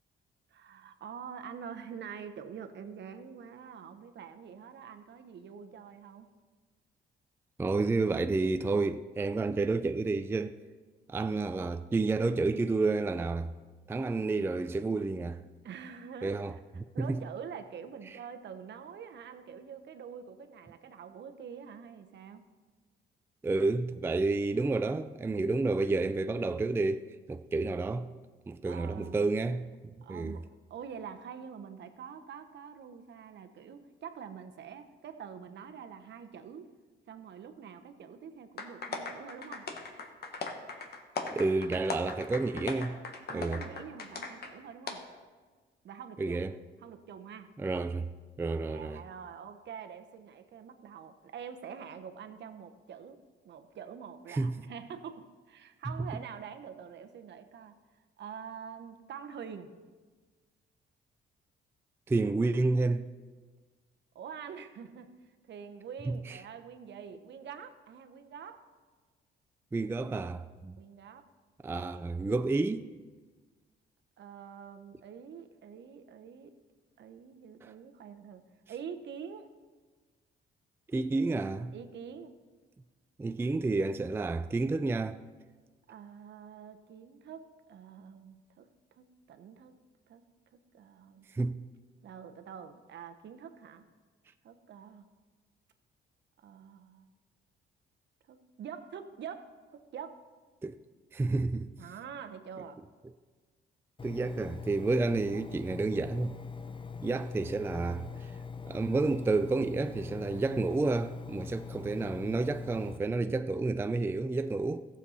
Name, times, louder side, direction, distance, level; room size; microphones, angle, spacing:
voice 1, 0.5-6.3 15.6-16.4 16.9-22.4 28.6-29.4 30.0-30.4 30.7-36.7 37.1-39.7 43.3-45.0 45.8-46.4 46.8-47.5 48.5-57.8 58.2-59.7 64.1-65.2 65.5-68.6 70.8-71.2 74.2-76.5 77.0-78.4 78.7-79.5 80.9-81.3 81.7-82.3 85.9-88.7 89.0-89.8 90.1-90.2 90.5-91.3 92.0-93.9 94.4-95.1 96.4-97.1 98.3-100.2 101.8-102.8 105.3-105.4, right 7 dB, 65° right, 1.0 m, -46 dB
voice 2, 7.6-10.6 11.1-13.5 13.9-15.4 16.2-17.2 18.1-18.2 23.4-28.1 28.5-30.4 41.2-43.0 43.3-43.6 46.2-46.6 47.6-48.1 48.4-49.0 54.3-54.6 56.0-56.1 62.1-63.0 66.1-66.4 69.7-70.8 71.6-72.9 77.6-77.7 80.9-81.7 83.2-85.2 91.3-91.6 100.6-100.8 101.1-101.7 104.0-106.4 107.0-108.3 108.7-114.9, right 3 dB, 10° right, 0.3 m, -30 dB
sound 1, 38.6-44.5 44.9-45.0, left 4 dB, 55° left, 1.3 m, -39 dB
Engine, 104.0-113.0, left 5 dB, 25° left, 0.6 m, -42 dB
15.0 x 7.2 x 4.2 m
cardioid pair, 90°, 20 cm